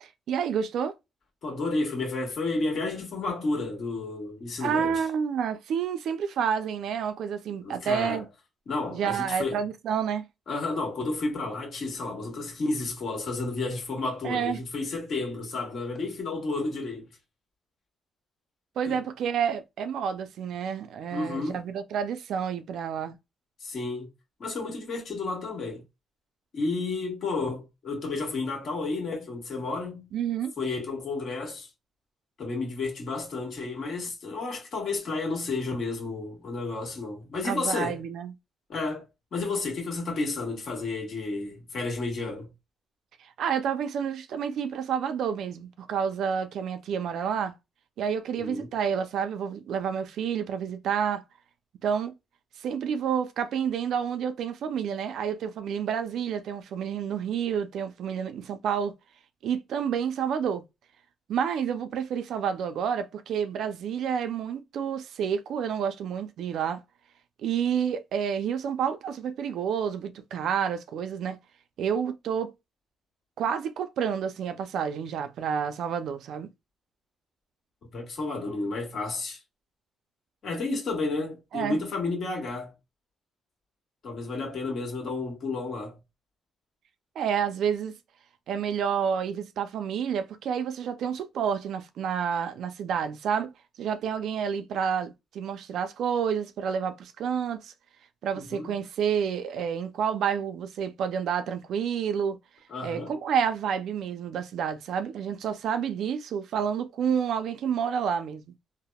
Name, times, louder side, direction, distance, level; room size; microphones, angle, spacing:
voice 1, 0.0-0.9 4.6-8.3 8.9-10.3 14.2-14.6 18.8-23.2 30.1-30.5 37.4-38.3 43.2-47.5 48.0-51.2 51.8-52.1 52.6-58.9 59.4-60.6 61.3-66.8 67.4-71.4 71.8-72.5 73.4-76.5 81.5-81.8 87.2-88.0 88.5-93.5 93.8-97.7 98.2-102.4 102.8-108.5, right 7 dB, 75° right, 0.4 m, -29 dB
voice 2, 1.4-5.0 7.6-8.2 8.7-9.6 10.5-17.1 18.8-19.0 21.1-21.6 23.6-24.1 24.4-25.8 26.5-30.1 30.6-31.7 32.4-38.0 38.7-42.5 48.4-48.7 77.9-79.4 80.4-82.7 84.0-86.0 98.3-98.7 102.7-103.1, left 3 dB, 60° left, 1.3 m, -31 dB
3.4 x 2.0 x 2.3 m
cardioid pair, 90°, 0 cm